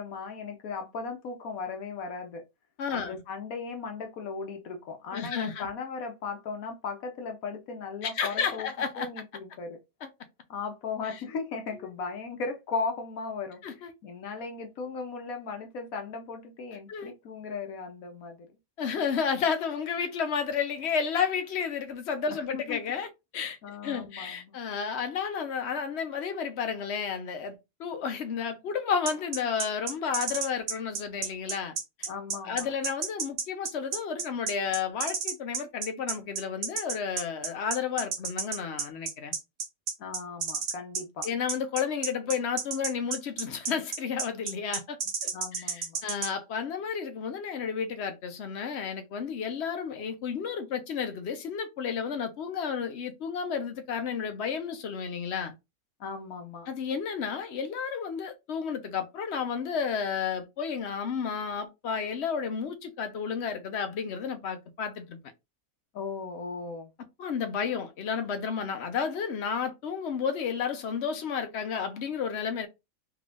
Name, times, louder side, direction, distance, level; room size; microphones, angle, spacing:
voice 1, 0.0-2.4 2.9-8.7 9.0-9.8 10.5-18.5 22.3-22.8 23.6-24.6 32.1-32.7 40.0-41.3 45.3-46.0 56.0-56.7 65.9-66.9, left 4 dB, 80° left, 1.2 m, -37 dB
voice 2, 2.8-3.2 5.1-5.7 8.0-9.1 10.0-10.1 11.0-11.2 13.6-13.9 16.9-17.1 18.8-23.6 23.8-32.1 32.4-39.3 41.2-45.3 45.6-55.5 56.7-65.2 67.2-72.7, left 6 dB, 55° left, 0.9 m, -32 dB
sound 1, 29.1-46.3, right 5 dB, 70° right, 1.2 m, -31 dB
3.5 x 3.4 x 2.5 m
omnidirectional pair, 1.5 m